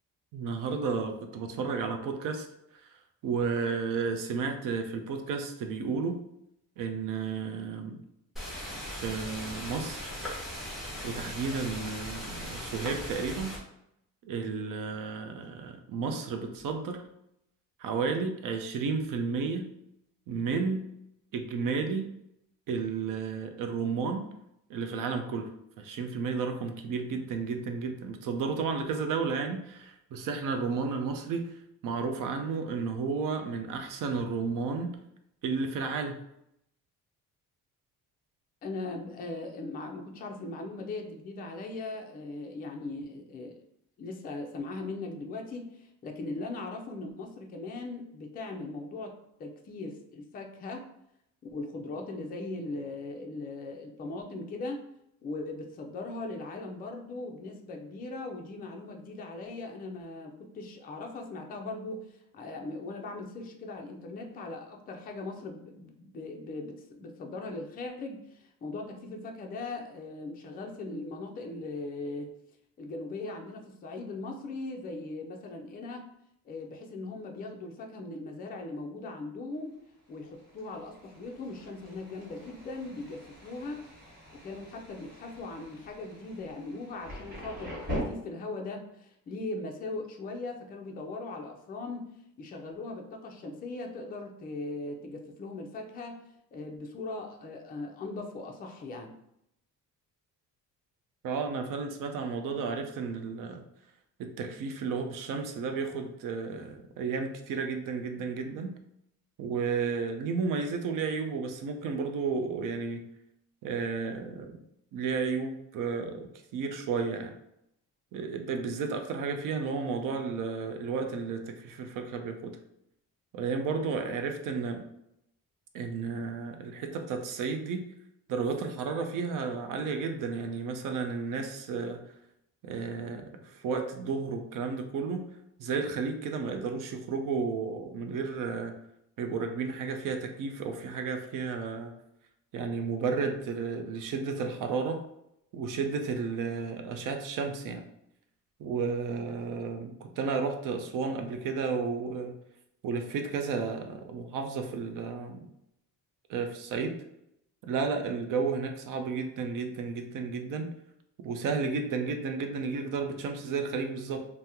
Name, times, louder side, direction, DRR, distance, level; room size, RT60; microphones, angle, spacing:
voice 1, 0.3-2.5 2.7-2.9 3.2-6.2 6.8-8.0 8.8-10.1 11.0-13.5 14.2-17.0 17.8-19.7 20.3-20.8 21.3-22.1 22.7-24.3 24.7-25.5 25.8-31.5 31.8-35.0 35.4-36.2 101.2-103.6 104.2-108.7 109.4-113.0 113.6-114.6 114.9-117.3 118.1-122.6 123.3-124.8 125.7-127.9 128.3-132.1 132.6-135.3 135.6-138.7 139.2-141.9 142.5-145.0 145.5-147.8 148.6-152.4 152.8-155.4 156.3-157.0 157.6-160.7 161.2-164.3, right 5 dB, 70° right, 5 dB, 0.5 m, -32 dB
sound 1, 8.4-13.6, equal, ahead, 0.9 m, -39 dB
voice 2, 38.6-43.6 44.0-49.1 49.4-50.9 51.4-54.9 55.2-72.3 72.8-76.1 76.5-79.8 80.1-83.8 84.3-96.2 96.5-99.2, left 2 dB, 25° left, 2 dB, 0.4 m, -39 dB
Thunder, 79.9-88.0, equal, 30° right, 1.3 m, -44 dB
2.8 x 2.1 x 3.5 m, 0.78 s
cardioid pair, 140°, 34 cm